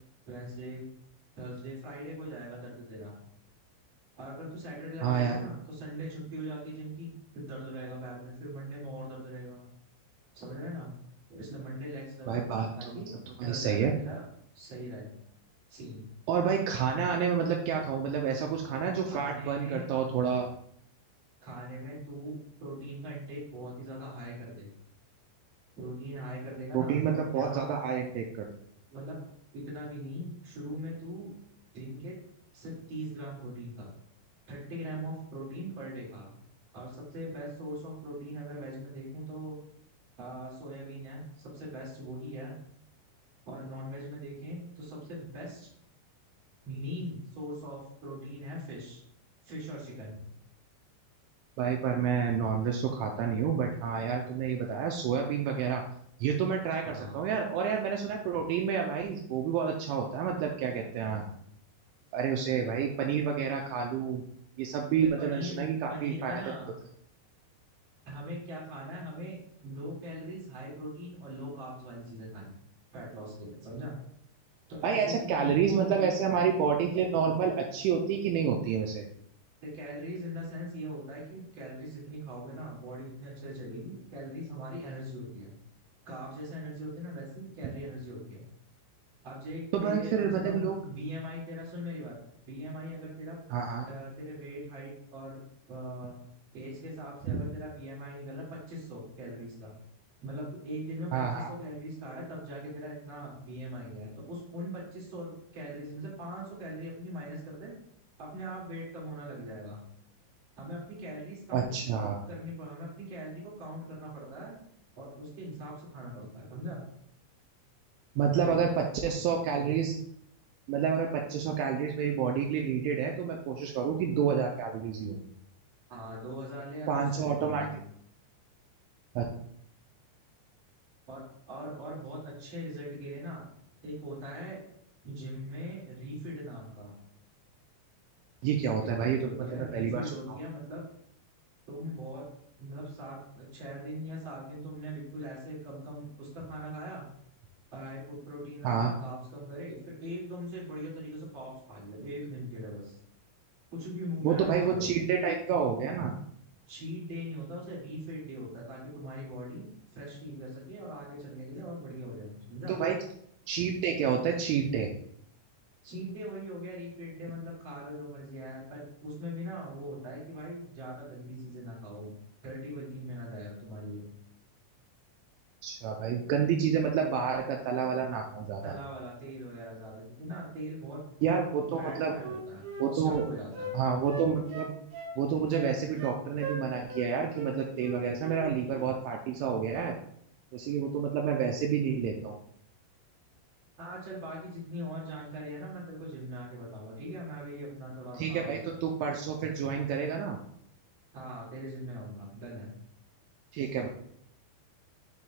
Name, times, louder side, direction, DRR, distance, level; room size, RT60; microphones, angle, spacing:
voice 1, 0.3-0.9 1.3-3.1 4.2-9.6 10.3-11.0 11.3-12.5 12.7-13.1 13.4-14.2 14.5-15.1 15.7-16.1 19.1-19.9 21.4-24.7 25.8-27.6 28.9-29.2 29.5-31.3 31.7-32.2 32.5-33.9 34.5-36.3 36.7-39.6 40.2-42.6 43.5-45.7 46.6-49.0 49.4-50.2 56.8-57.2 65.0-65.6 65.9-66.7 68.0-69.4 69.6-72.5 72.9-73.9 74.7-76.4 79.6-85.6 86.0-88.4 89.2-92.2 92.4-93.4 93.8-96.2 96.5-99.8 100.2-107.7 108.2-109.8 110.6-111.7 112.3-114.6 115.0-116.8 118.2-119.2 125.9-127.7 131.1-133.5 133.8-134.6 135.0-136.9 138.8-140.8 141.7-142.3 142.6-147.1 147.7-153.0 153.7-154.9 156.7-162.8 165.8-172.1 172.4-174.1 178.6-181.0 181.7-182.7 182.9-183.7 193.8-198.7 201.1-202.7, equal, 40° right, -5 dB, 1.9 m, -41 dB
voice 2, 5.0-5.5 12.3-13.0 13.4-13.9 16.3-20.5 26.7-28.5 51.6-55.8 56.2-61.3 62.1-64.2 64.6-66.4 74.8-79.1 89.7-90.8 93.5-93.9 97.2-97.4 101.1-101.5 111.5-112.2 118.2-120.0 120.7-125.2 126.9-127.8 129.2-129.3 138.4-140.0 140.3-140.4 148.6-148.9 154.2-156.2 162.7-163.0 163.5-164.9 175.6-178.7 181.2-182.2 182.8-183.3 183.7-184.7 185.2-190.0 190.5-192.4 198.2-200.4 203.5-203.9, right 7 dB, 85° right, 1 dB, 2.9 m, -29 dB
Wind instrument woodwind instrument, 181.8-183.7 184.1-185.2 185.5-186.1 186.4-187.1 187.3-187.5 187.8-188.4 188.7-188.9, right 3 dB, 65° right, 2.7 m, -39 dB
7.0 x 6.5 x 2.3 m, 0.67 s
omnidirectional pair, 5.6 m